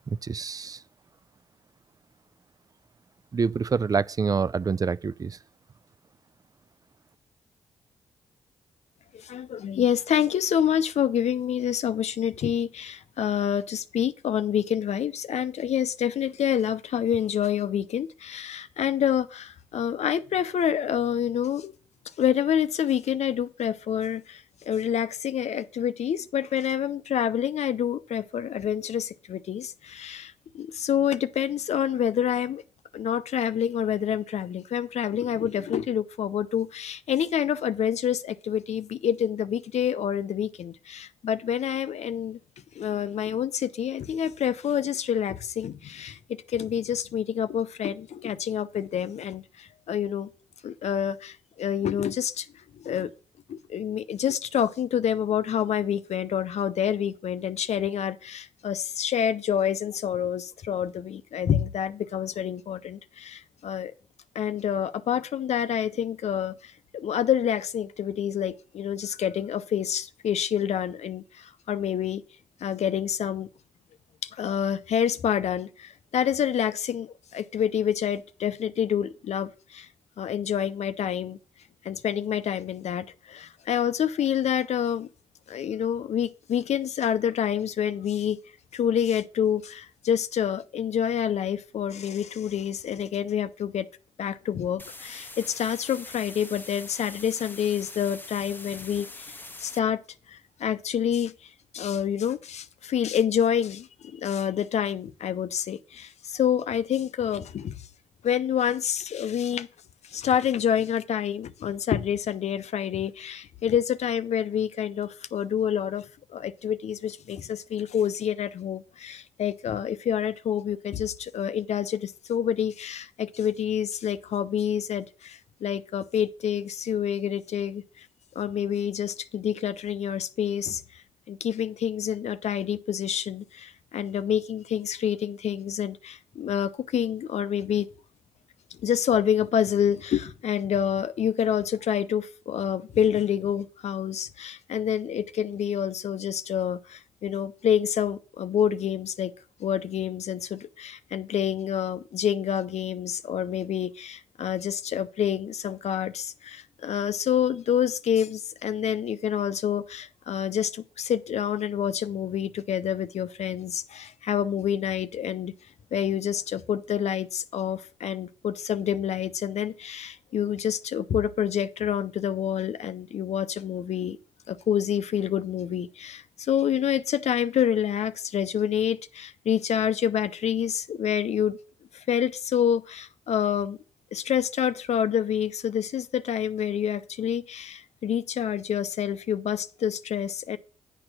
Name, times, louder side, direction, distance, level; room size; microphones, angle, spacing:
voice 1, 0.1-0.8 3.3-5.4, right 5 dB, 30° right, 0.3 m, -26 dB
voice 2, 9.1-21.7 22.2-32.6 32.9-42.4 42.7-50.3 50.6-52.5 52.7-53.1 53.5-63.9 64.3-72.2 72.6-73.5 74.2-79.9 80.2-81.4 81.8-85.1 85.5-88.4 88.7-93.9 94.2-100.0 100.3-107.9 108.2-109.7 110.0-128.1 128.4-130.8 131.3-137.9 138.8-149.3 149.6-165.5 165.9-174.2 174.5-181.6 181.9-183.8 184.1-190.6, left 9 dB, 65° left, 0.6 m, -27 dB
sound 1, 94.8-99.8, left 2 dB, 15° left, 0.7 m, -43 dB
9.8 x 4.3 x 6.3 m
supercardioid pair, 50°, 13 cm